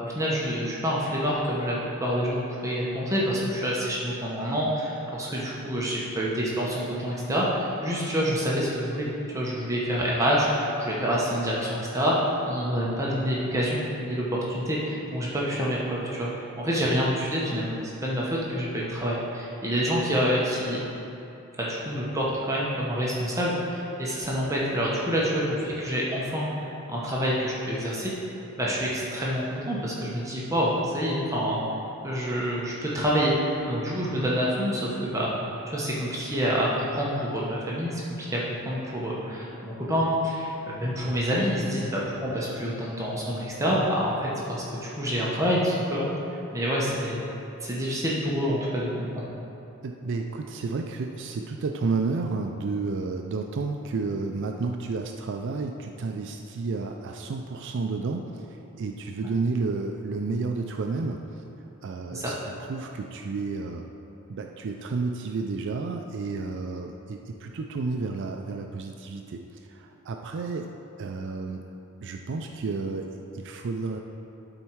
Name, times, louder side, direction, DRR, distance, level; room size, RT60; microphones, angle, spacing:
voice 1, 0.0-9.1 9.3-16.3 16.6-20.8 21.6-26.4 26.9-28.1 28.6-31.6 32.0-46.1 46.5-47.3 47.6-49.3 62.1-62.3, equal, 15° right, -6 dB, 1.0 m, -27 dB
voice 2, 49.8-61.5 61.8-63.9 64.3-71.6 72.0-74.0, right 4 dB, 55° right, 3 dB, 0.4 m, -31 dB
11.5 x 4.4 x 4.6 m, 2.8 s
head